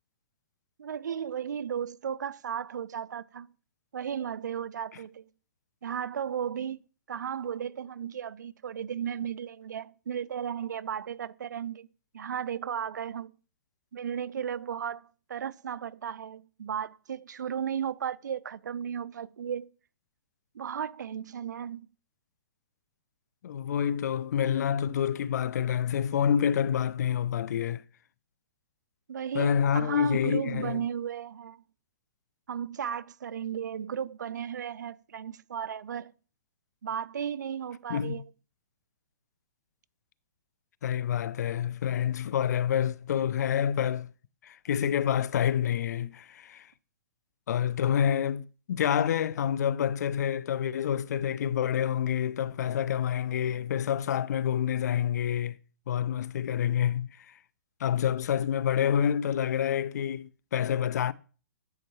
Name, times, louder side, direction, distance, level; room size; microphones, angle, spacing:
voice 1, 0.8-3.5 3.9-5.2 5.8-6.8 7.1-11.9 12.1-13.3 13.9-19.7 20.5-21.9 29.1-31.6 32.5-36.1 36.8-38.2, right 8 dB, 90° right, 0.4 m, -35 dB
voice 2, 23.4-27.8 29.3-30.8 37.9-38.2 40.8-44.1 44.4-46.7 47.5-55.6 55.9-57.3 57.8-61.1, left 9 dB, 70° left, 0.4 m, -28 dB
9.5 x 4.3 x 3.1 m
hypercardioid pair, 145°, 9 cm